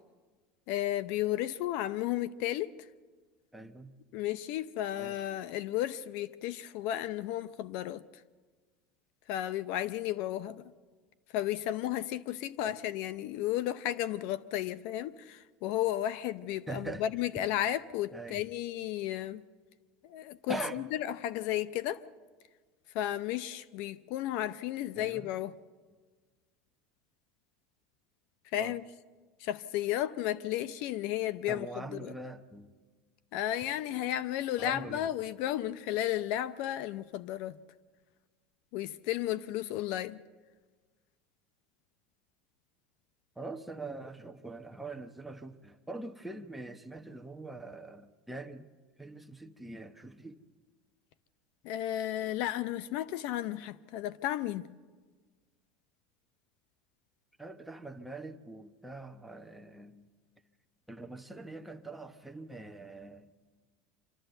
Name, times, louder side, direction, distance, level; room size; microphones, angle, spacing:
voice 1, 0.7-2.7 4.1-8.0 9.3-10.7 11.3-19.4 20.0-22.0 22.9-25.5 28.5-28.8 29.4-32.1 33.3-37.6 38.7-40.2 51.6-54.7, left 13 dB, 65° left, 0.6 m, -33 dB
voice 2, 3.5-3.9 5.0-5.4 12.6-12.7 16.7-17.0 18.1-18.4 20.5-20.8 24.9-25.3 28.6-28.8 31.5-32.7 34.6-35.1 43.4-48.7 49.0-50.4 57.4-60.1 60.9-63.3, right 2 dB, 5° right, 1.0 m, -43 dB
25.5 x 13.0 x 7.9 m
supercardioid pair, 115°, 2 cm